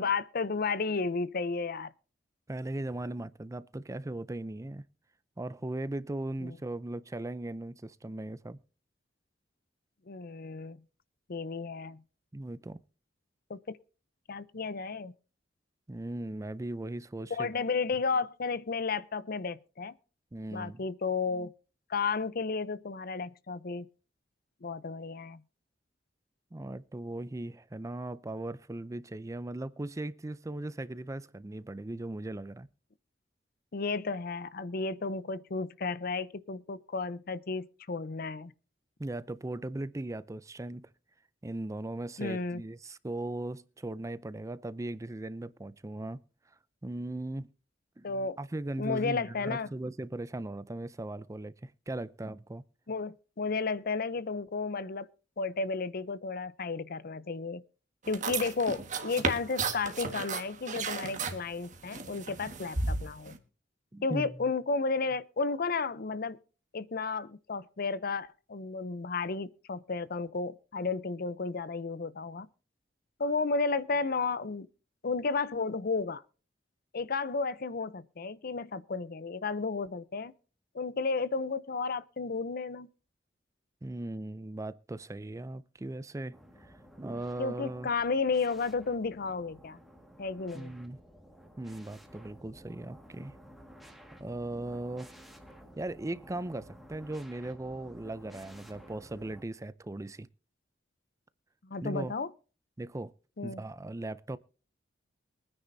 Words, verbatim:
बात तो तुम्हारी ये भी सही है यार। पहले के जमाने में आता था, अब तो कैसे होते ही नहीं है। और हुए भी तो उन हम्म, जो मतलब चलेंगे उन सिस्टम में ये सब। हम्म, ये भी है। वही तो। तो फिर क्या किया जाए? हम्म मैं भी वही सोच के। पोर्टेबिलिटी का ऑप्शन इसमें लैपटॉप में बेस्ट है। हम्म बाकी तो काम के लिए तो तुम्हारा डेस्कटॉप ही बहुत बढ़िया है। और तो वही है ना, पावरफुल भी चाहिए, मतलब कुछ एक चीज़ तो मुझे सेक्रीफाइस करनी पड़ेगी जो मुझे लग रहा है। ये तो है। अब ये तुमको चूज कर रहा है कि तुमको कौन सा चीज छोड़ना है। या तो पोर्टेबिलिटी या तो स्ट्रेंथ, इन दोनों में से एक हम्म। चीज़ को छोड़ना ही पड़ेगा, तभी एक डिसीजन पे पहुंचूंगा। हम्म तो काफ़ी मुझे कंफ्यूजिंग है लगता है यार, आज ना, सुबह से परेशान हो रहा था मैं इस सवाल को लेके। क्या लगता है आपको? मु- मुझे लगता है ना कि तुमको मतलब पोर्टेबिलिटी को थोड़ा साइड करना चाहिए। क्योंकि देखो, ये चांसेस काफी कम है कि जो तुम्हारे क्लाइंट्स हैं उनके पास लैपटॉप ना हो। क्योंकि हम्म उनको मुझे नहीं उनको ना मतलब इतना सॉफ्टवेयर का अम, भारी सॉफ्टवेयर का उनको आई डोंट थिंक उनको ज्यादा यूज होता होगा। तो वो मुझे लगता है नौ उनके पास हो होगा। एक आध दो ऐसे हो सकते हैं, कि मैं सबको नहीं कह रही, एक आध दो हो सकते हैं। उनके लिए तुम कुछ और ऑप्शन ढूंढ लेना। हम्म, बात तो सही है आपकी वैसे। आ, क्योंकि काम ही नहीं होगा तो तुम दिखाओगे क्या? है कि नहीं? हम्म हम्म, बात तो बिल्कुल सही है आपकी। अ, यार एक काम कर सकते हैं जो मेरे को लग रहा है, मतलब पॉसिबिलिटीज है थोड़ी सी। हाँ तो देखो, बताओ। देखो हम्म। लैपटॉप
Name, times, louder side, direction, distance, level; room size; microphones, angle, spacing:
voice 1, 0.0-1.9 6.4-6.6 10.1-10.8 11.3-12.0 13.5-13.8 14.3-15.1 17.3-19.9 20.5-21.5 21.9-23.9 24.6-25.4 33.7-38.5 42.2-42.6 48.0-48.4 48.8-49.7 52.9-55.1 55.4-57.6 58.1-63.4 64.0-66.4 66.7-72.5 73.2-74.7 75.0-76.2 76.9-80.3 80.7-82.9 87.4-89.8 90.2-90.7 101.6-102.3 103.4-103.6, left 4 dB, 55° left, 0.6 m, -33 dB
voice 2, 2.5-4.8 5.4-8.6 12.3-12.8 15.9-17.5 20.3-20.8 26.5-32.7 39.0-40.9 41.4-46.2 46.8-47.5 48.0-48.1 48.4-52.6 63.9-64.3 83.8-86.4 87.0-87.9 90.5-91.0 91.6-93.3 94.2-95.1 95.8-100.3 101.8-102.1 102.8-103.1 103.4-104.4, right 2 dB, 15° right, 0.5 m, -38 dB
sound 1, 58.0-63.4, right 4 dB, 45° right, 1.6 m, -34 dB
sound 2, 86.3-99.4, equal, ahead, 1.8 m, -53 dB
23.0 x 9.8 x 2.7 m
head